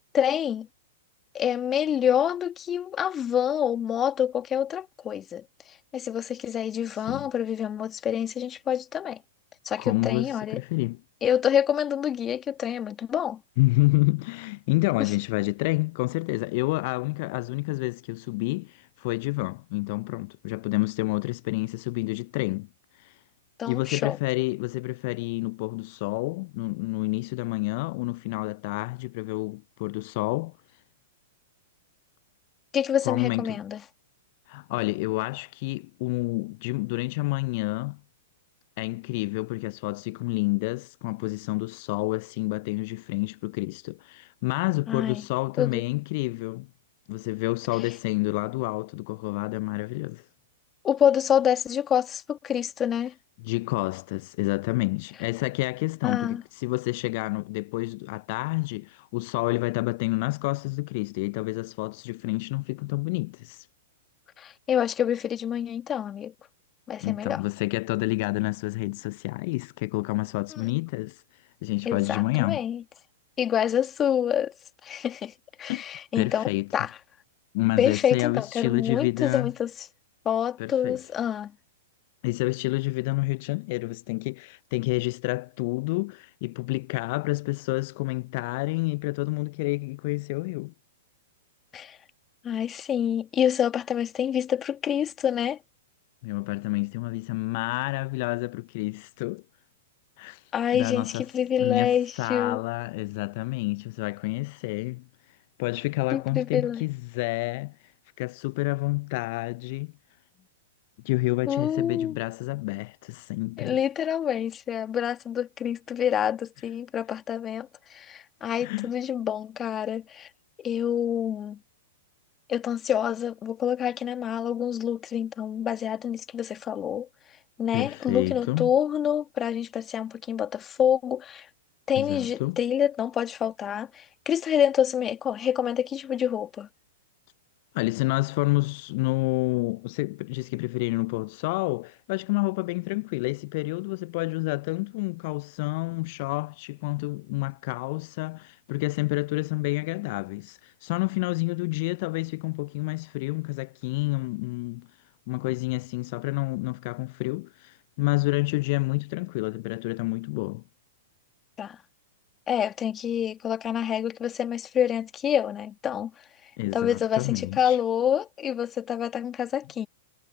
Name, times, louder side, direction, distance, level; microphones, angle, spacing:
voice 1, 0.1-0.7 1.3-5.4 5.9-9.2 9.7-10.6 11.2-13.4 15.0-15.1 23.6-24.2 32.7-33.8 44.9-45.2 45.6-45.8 50.8-53.1 56.0-56.4 64.4-66.3 66.9-67.4 71.9-72.8 73.4-74.5 74.8-75.3 75.6-76.9 77.8-79.7 80.3-81.5 91.7-92.0 92.4-95.6 100.5-102.6 106.1-106.8 111.5-112.2 113.6-120.3 120.6-121.6 122.5-127.1 127.6-131.5 131.9-136.7 161.6-161.8 162.5-166.1 166.7-169.9, left 9 dB, 25° left, 2.0 m, -27 dB
voice 2, 7.0-7.3 9.8-11.0 13.6-22.7 23.0-23.2 23.7-30.6 33.1-33.6 34.5-38.0 38.8-46.7 47.1-50.2 53.4-63.7 67.0-71.2 71.6-72.6 75.7-75.8 76.1-76.7 77.5-79.5 80.6-81.0 82.2-90.7 96.2-99.4 100.2-100.4 100.7-101.3 101.6-105.1 105.6-107.7 108.2-109.9 111.0-113.8 118.6-118.9 127.7-128.7 131.9-132.6 137.7-154.9 155.3-160.6 166.6-167.8, left 24 dB, 45° left, 0.6 m, -29 dB
figure-of-eight pair, 105°, 0 cm